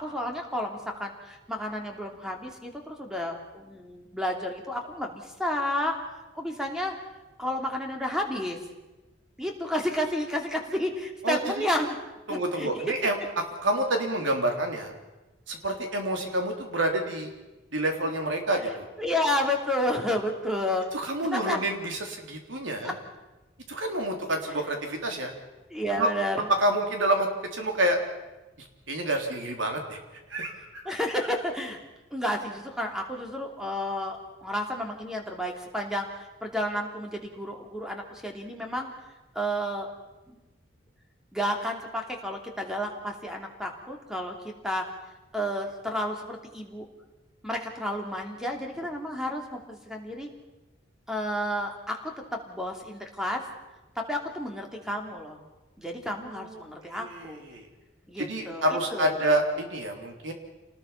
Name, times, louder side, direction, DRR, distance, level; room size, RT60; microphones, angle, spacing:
voice 1, 0.0-6.0 6.3-7.0 7.4-8.6 9.4-12.0 12.3-12.8 19.0-20.9 21.3-21.6 22.8-22.9 25.7-26.5 30.8-31.8 32.1-38.9 39.3-39.9 40.3-40.4 41.3-44.8 45.3-46.9 47.4-50.3 51.1-53.4 54.1-55.4 55.8-57.4 58.1-59.3, left 1 dB, 5° right, 2 dB, 2.9 m, -31 dB
voice 2, 11.2-11.7 12.3-14.9 15.5-17.3 17.7-18.9 20.9-23.0 23.7-25.3 26.0-26.1 26.5-28.0 28.9-30.0 30.3-30.7 56.2-57.6 58.2-60.3, right 1 dB, 75° right, 3 dB, 3.6 m, -28 dB
27.5 x 19.5 x 5.8 m, 1.1 s
head